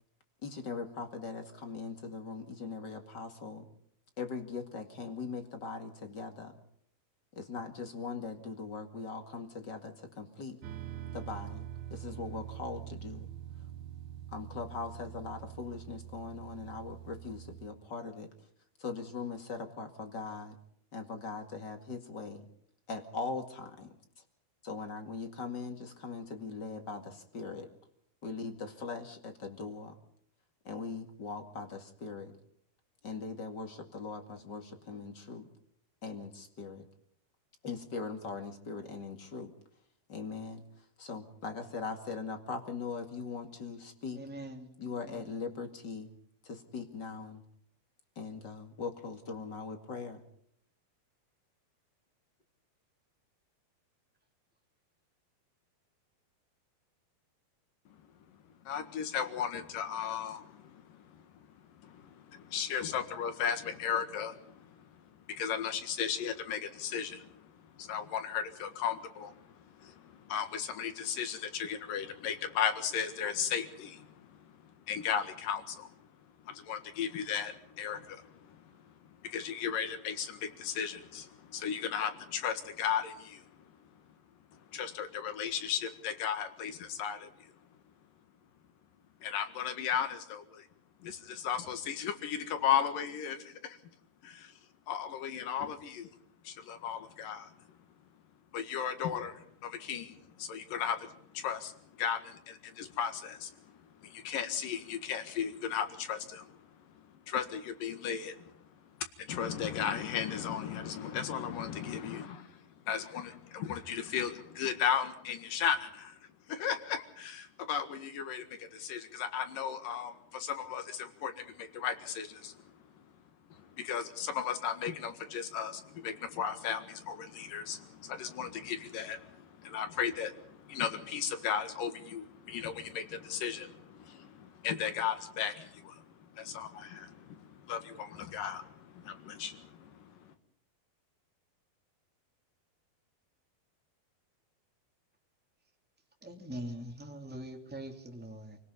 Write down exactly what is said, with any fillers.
each and every prophet that has come into the room, each and every apostle, every gift that came. We make the body together. It's not just one that do the work. We all come together to complete the body. This is what we're called to do. Um, Clubhouse has a lot of foolishness going on, and I would refuse to be a part of it. So this room is set apart for God and for God to have his way at all times. So when, I, when you come in, just come in to be led by the Spirit. We leave the flesh at the door, and we walk by the Spirit. And they that worship the Lord must worship him in truth and in spirit. In spirit, I'm sorry, in spirit and in truth. Amen. So, like I said, I've said enough. Prophet Noah, if you want to speak, amen, you are at liberty to speak now. And uh, we'll close the room out with prayer. I just have wanted to um, share something real fast with Erica, because I know she said she had to make a decision. So I wanted her to feel comfortable uh, with some of these decisions that you're getting ready to make. The Bible says there is safety in godly counsel. I just wanted to give you that, Erica, because you get ready to make some big decisions. So you're going to have to trust the God in you. Trust the relationship that God has placed inside of you. And I'm going to be honest, though, but this is just also a season for you to come all the way in. All the way in. All of you should love all of God. But you're a daughter of a king, so you're going to have to trust God in, in, in this process. When you can't see it, you can't feel it, you're going to have to trust him. Trust that you're being led, and trust that God's hand is on you. I just want, that's all I wanted to give you. I just wanted, I wanted you to feel good down in your shining about when you get ready to make a decision. Because I, I know um, for some of us, it's important that we make the right decisions. Because some of us not making them for just us, we're making them for our families or we're leaders. So I just wanted to give you that. And I pray that, you know, the peace of God is over you, you know, when you make that decision, and that God is backing you up. That's all I have. Love you, woman of God. God bless you. Amen. Hallelujah. Praise the Lord.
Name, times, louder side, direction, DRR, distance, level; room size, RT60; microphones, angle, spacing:
voice 1, 0.4-3.7 4.2-6.6 7.4-10.6 11.1-13.3 14.3-18.3 18.8-20.6 20.9-22.5 22.9-23.9 24.6-27.7 28.2-30.0 30.6-32.3 33.0-35.5 36.0-36.8 37.6-39.5 40.1-40.6 41.0-44.2 44.8-46.1 46.4-47.4 48.2-50.2, left 4 dB, 35° left, 6 dB, 2.1 m, -40 dB
sound 1, 10.6-17.7, right 12 dB, 60° right, 2.3 m, -44 dB
voice 2, 44.1-45.3 146.2-148.6, right 1 dB, 5° right, 2 dB, 2.1 m, -43 dB
voice 3, 58.6-61.3 61.7-76.1 76.4-83.9 84.5-87.5 89.2-90.7 91.0-93.8 94.2-94.6 94.9-96.1 96.4-97.5 98.5-108.6 109.2-123.1 123.5-140.3, left 8 dB, 65° left, 9 dB, 3.2 m, -36 dB
28.5 x 18.5 x 5.5 m, 0.68 s
omnidirectional pair, 4.4 m